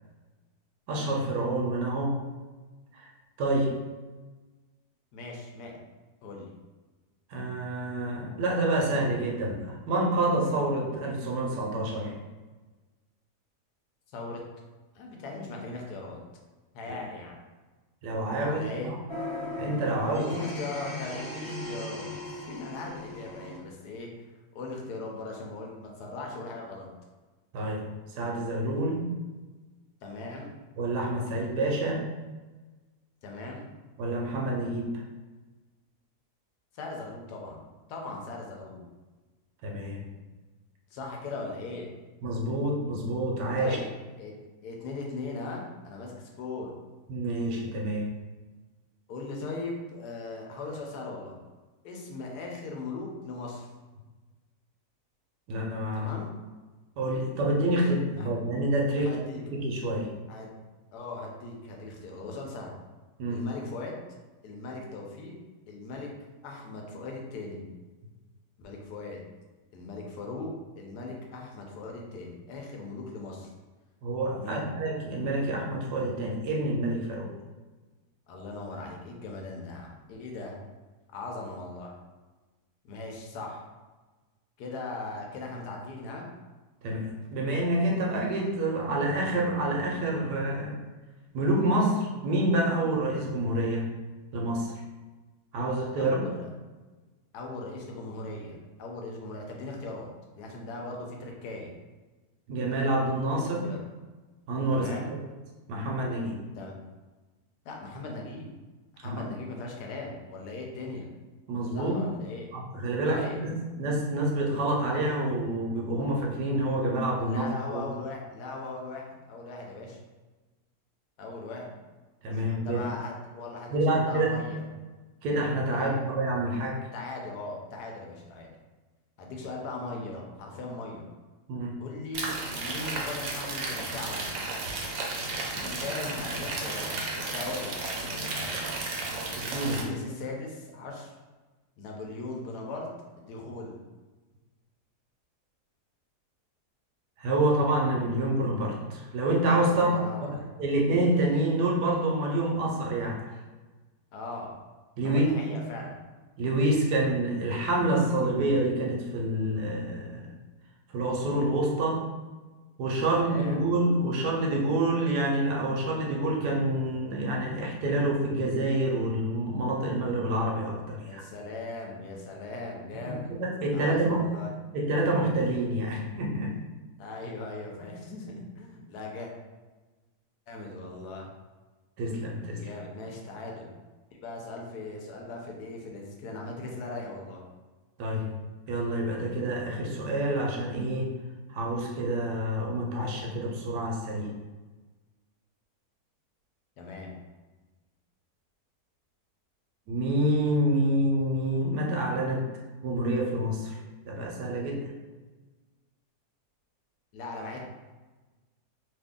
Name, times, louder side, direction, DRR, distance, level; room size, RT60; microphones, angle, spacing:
voice 1, 0.9-2.2 2.9-3.1 3.4-3.7 7.3-12.1 16.9-17.0 18.0-19.0 19.6-20.4 27.5-27.9 28.2-29.0 30.8-32.0 34.0-34.9 39.6-40.0 42.2-43.8 47.1-48.1 55.5-56.2 57.0-59.1 59.5-60.1 63.2-63.4 74.0-77.3 86.8-90.7 91.3-93.9 94.3-94.7 95.5-96.2 102.5-103.6 104.5-105.2 105.7-106.4 109.0-109.2 111.5-112.0 112.5-117.9 122.2-122.8 123.7-124.3 125.2-126.8 131.5-131.8 139.3-139.8 147.2-150.3 150.6-153.4 155.0-155.6 156.4-160.3 160.9-162.1 162.8-171.2 173.4-174.2 174.7-176.5 182.0-182.6 188.0-188.3 188.7-191.1 191.5-194.3 199.9-202.4 202.8-203.8 204.0-204.9, right 1 dB, 85° right, 0 dB, 1.3 m, -27 dB
voice 2, 5.1-5.8 6.2-6.5 14.1-14.4 14.9-16.2 16.7-17.4 18.4-19.0 20.1-22.1 22.5-24.3 24.5-26.9 28.9-29.0 30.0-30.5 33.2-33.7 36.7-37.6 37.9-38.9 40.9-41.9 43.6-43.9 44.2-44.3 44.6-46.7 49.1-51.3 51.8-53.7 55.9-56.3 58.2-58.3 59.0-59.4 60.3-60.5 60.9-62.7 63.3-64.0 64.4-65.4 65.7-66.1 66.4-67.6 68.6-69.2 69.7-73.5 74.4-74.7 78.3-80.6 81.1-81.9 82.8-83.6 84.6-86.2 96.0-96.5 97.3-100.1 100.4-101.7 103.4-103.8 104.7-105.1 106.6-106.7 107.6-108.5 109.0-111.1 111.7-112.5 113.1-113.4 117.2-120.0 121.2-121.7 122.3-124.6 125.7-126.0 126.9-128.5 129.2-131.0 131.8-134.4 135.5-136.9 137.2-138.6 139.7-141.1 141.8-142.9 143.2-143.8 149.7-150.5 154.1-154.5 155.0-156.0 163.1-163.7 171.0-173.3 173.7-174.5 177.0-179.3 180.5-181.3 182.6-183.7 184.2-187.4 196.8-197.1 207.1-207.6, left 3 dB, 80° left, 0 dB, 1.2 m, -39 dB
sound 1, 19.1-23.6, left 2 dB, 40° left, 1.1 m, -38 dB
sound 2, 132.1-139.8, right 3 dB, 65° right, 0.9 m, -33 dB
3.0 x 2.6 x 3.6 m, 1.2 s
omnidirectional pair, 1.8 m